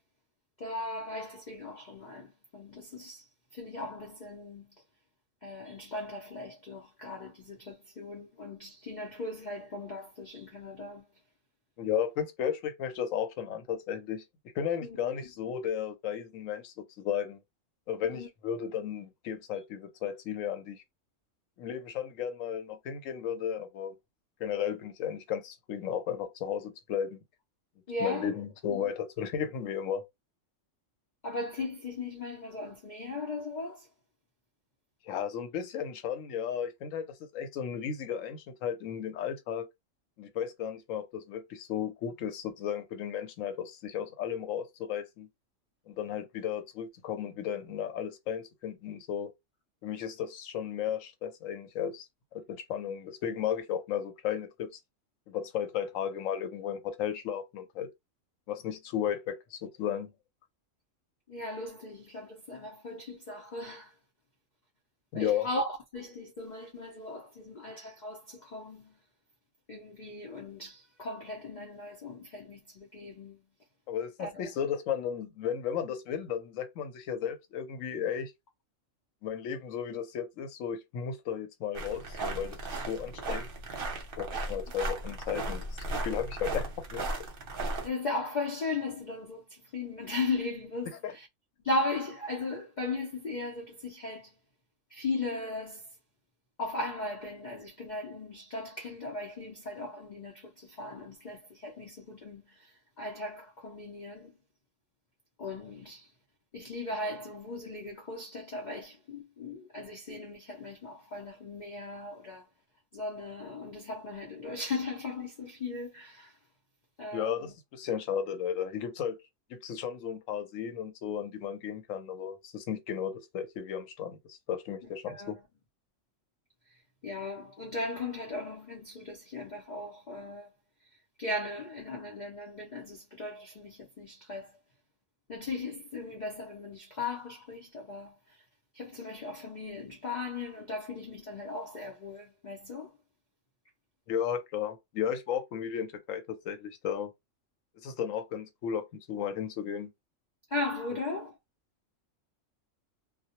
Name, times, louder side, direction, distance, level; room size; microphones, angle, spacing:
voice 1, 0.6-3.3 3.5-4.8 5.4-11.1 14.8-15.0 18.0-18.3 27.9-28.3 28.7-28.9 31.2-33.9 61.3-63.9 65.1-69.0 69.7-73.4 74.2-74.5 87.8-91.3 91.6-94.3 94.9-95.9 96.6-104.4 105.4-106.1 106.5-112.5 112.9-116.4 117.0-117.5 124.8-125.3 126.7-130.5 131.2-134.6 135.3-138.4 138.7-142.9 150.5-151.3, left 2 dB, 50° left, 0.6 m, -37 dB
voice 2, 11.8-14.2 14.5-17.4 17.9-20.8 21.6-23.9 24.4-27.2 28.0-30.0 35.1-37.1 37.3-39.7 40.2-45.3 45.9-49.3 49.8-52.1 52.3-54.7 55.3-57.9 58.5-60.1 65.1-65.5 73.9-78.3 79.2-83.5 84.2-87.1 91.0-91.1 117.1-119.2 119.5-125.4 144.1-147.1 147.8-149.9, left 8 dB, 90° left, 1.0 m, -34 dB
sound 1, 81.7-87.9, right 2 dB, 50° right, 0.8 m, -36 dB
2.2 x 2.0 x 2.8 m
omnidirectional pair, 1.3 m